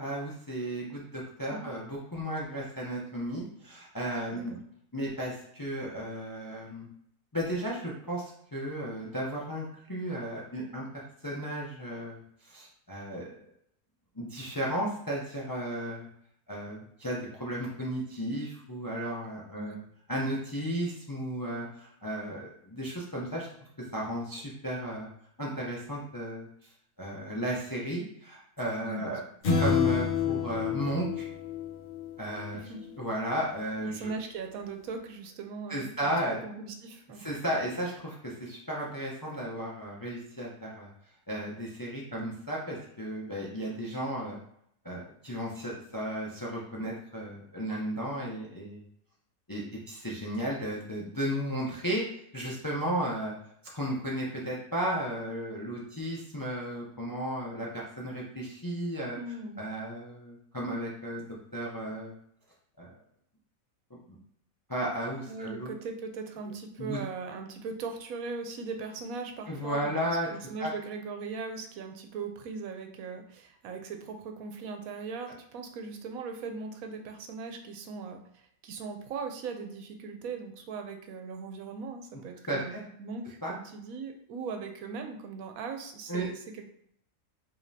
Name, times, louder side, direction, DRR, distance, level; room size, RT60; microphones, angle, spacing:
voice 1, 0.0-4.6 4.9-6.9 7.3-10.9 11.2-13.4 14.1-16.1 16.5-19.8 20.1-23.5 23.9-25.1 25.4-26.5 27.0-29.2 29.6-31.3 32.2-32.6 33.0-34.1 35.7-36.4 37.2-40.9 41.3-44.4 44.8-48.8 49.5-52.1 52.3-53.3 53.7-59.2 59.6-61.3 61.5-62.1 62.8-62.9 63.9-64.2 64.7-65.7 66.4-66.5 66.8-67.0 69.5-70.3 70.6-70.7 82.5-82.8 83.4-83.5 86.1-86.3, right 1 dB, 25° left, -3 dB, 0.4 m, -34 dB
voice 2, 28.8-29.2 32.5-32.9 33.8-37.2 59.1-59.6 65.3-86.7, right 4 dB, 90° right, 5 dB, 1.1 m, -39 dB
sound 1, 29.4-32.1, left 6 dB, 50° left, 0.8 m, -28 dB
5.0 x 2.8 x 2.7 m, 0.71 s
omnidirectional pair, 1.4 m